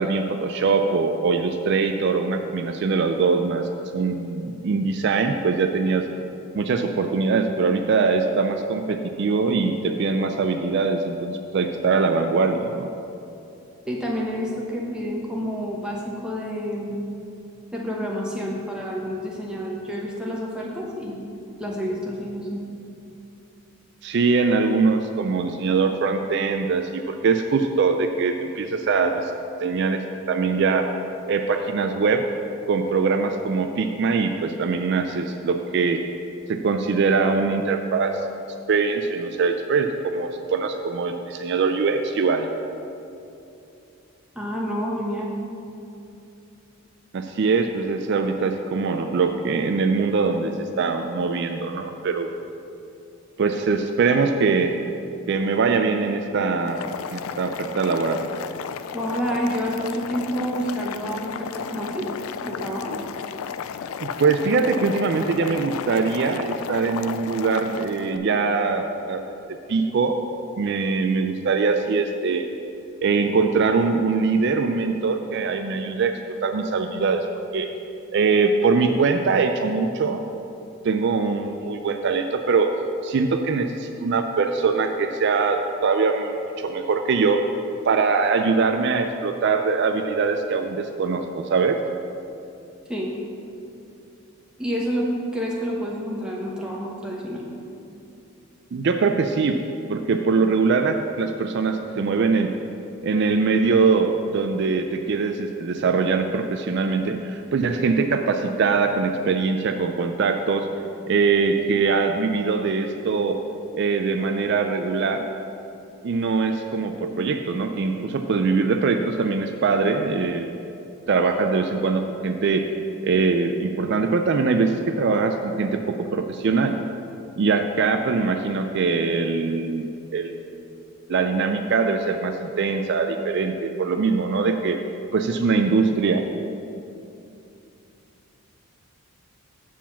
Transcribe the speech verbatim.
bien Photoshop o, o Illustrator, o una combinación de los dos más un InDesign, pues ya tenías muchas oportunidades, pero ahorita está más competitivo y te piden más habilidades, entonces pues hay que estar a la vanguardia, ¿no? Sí, también he visto que piden como básico de, de programación para algunos diseñadores. Yo he visto las ofertas y las he visto así, no sé. Sí, en algunos como diseñador front-end, así, porque es justo de que empiezas a diseñar este, también ya eh, páginas web con programas como Figma y pues también haces lo que se considera un interfaz experience y user experience, como se conoce como el diseñador U X U I. Ah, no, genial. Así es, pues es ahorita así como lo que en el mundo donde se está moviendo, ¿no? Pero pues esperemos que, que me vaya bien en esta, en esta oferta laboral. Ojalá, yo hace mucho tiempo buscando de trabajo. Pues fíjate que últimamente ya me gustaría estar en un lugar eh, ya de pico. Me, me gustaría así este, eh, encontrar un, un líder, un mentor que ahí me ayude a explotar mis habilidades, porque eh, por mi cuenta he hecho mucho, tengo un muy buen talento, pero siento que necesito una persona que sea todavía mucho mejor que yo para ayudarme a explotar habilidades que aún desconozco, ¿sabes? Sí. ¿Y eso lo, crees que lo puedes encontrar en un trabajo tradicional? Yo creo que sí, porque por lo regular las personas que se mueven en, en el medio donde te quieres este, desarrollar profesionalmente, pues ya es gente capacitada, con experiencia, con contactos, eh, que ha vivido de esto eh, de manera regular y no es como por proyectos, ¿no? Que incluso pues vivir de proyectos también es padre, eh, trabajas de vez en cuando con gente Eh, importante, pero también hay veces que trabajas con gente poco profesional y acá pues me imagino que el, el, la dinámica debe ser más intensa, diferente, por lo mismo, ¿no? De que pues es una industria.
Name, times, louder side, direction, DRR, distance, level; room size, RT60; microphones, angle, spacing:
voice 1, 0.0-6.1 6.5-12.9 24.0-29.3 29.6-30.0 30.3-30.9 31.3-32.2 32.7-36.0 36.5-38.2 38.7-42.5 47.1-52.3 53.4-54.7 55.3-56.8 57.1-58.2 64.0-69.3 69.7-70.3 70.6-72.5 73.0-76.1 76.4-77.3 77.5-77.7 78.1-80.2 80.8-82.7 83.0-87.4 87.8-91.8 98.7-99.6 99.9-102.5 103.0-110.7 111.1-113.4 113.7-115.2 116.0-120.5 121.1-122.6 123.0-126.8 127.4-130.3 131.1-134.8 135.1-136.2, right 4 dB, 50° right, 6 dB, 0.3 m, -22 dB
voice 2, 13.9-16.9 17.7-21.3 21.6-22.6 44.3-45.3 58.9-62.1 62.4-62.9 92.9-93.1 94.6-97.4, equal, 5° right, -4 dB, 1.0 m, -28 dB
Boiling, 56.6-68.2, left 7 dB, 70° left, 0.3 m, -33 dB
7.3 x 4.6 x 7.1 m, 2.7 s
head